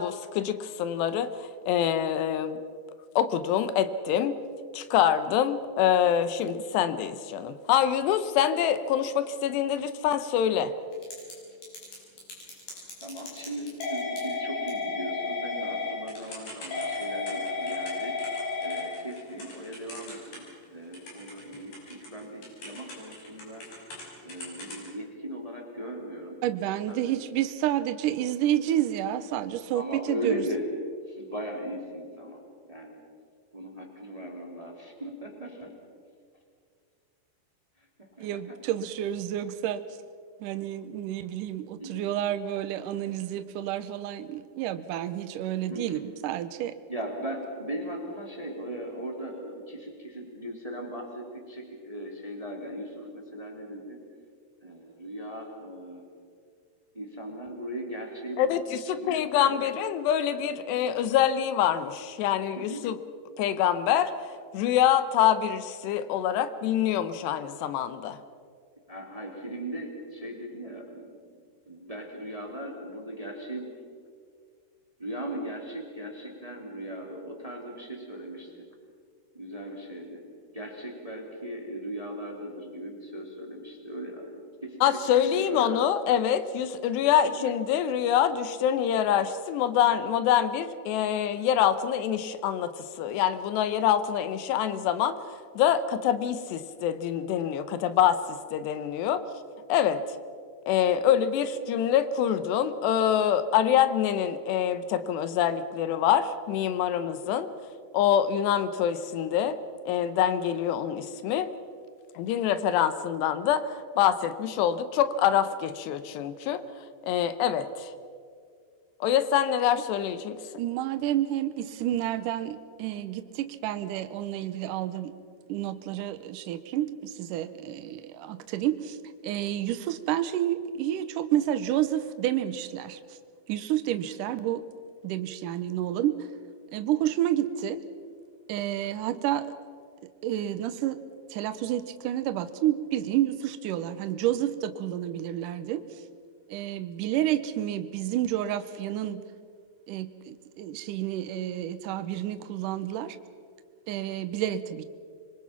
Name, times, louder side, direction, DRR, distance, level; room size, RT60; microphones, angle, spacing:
voice 1, 0.0-2.6 3.2-4.4 4.7-10.7 58.4-63.0 63.4-68.2 84.8-95.2 95.6-98.2 98.5-99.2 99.7-100.0 100.7-107.5 107.9-109.6 109.9-111.5 112.2-116.6 117.0-117.9 119.0-120.4, left 9 dB, 85° left, 12 dB, 3.1 m, -25 dB
Typing / Telephone, 10.9-11.3 11.6-20.6 20.9-24.0 24.3-24.9, left 3 dB, 55° left, 7.4 m, -33 dB
voice 2, 13.0-18.2 18.6-23.7 24.2-26.4 26.9-27.2 29.7-30.7 31.1-32.4 32.7-33.0 33.5-35.7 38.2-38.6 41.8-42.1 45.7-46.0 46.9-54.0 54.6-56.0 56.9-59.6 62.6-62.9 68.9-71.1 71.7-73.8 75.0-78.7 79.3-80.2 80.5-84.8 85.2-85.9 87.3-87.5, right 1 dB, 10° right, 1 dB, 2.2 m, -38 dB
voice 3, 26.4-30.5 38.2-39.8 40.4-46.8 120.6-125.1 125.5-129.0 129.2-133.2 133.5-134.7 135.0-136.3 136.7-137.8 138.5-139.5 140.2-141.0 141.3-146.0 146.5-149.2 149.9-153.2 153.9-154.8, right 12 dB, 85° right, 10 dB, 1.9 m, -30 dB
26.5 x 23.0 x 5.8 m, 2.2 s
omnidirectional pair, 4.8 m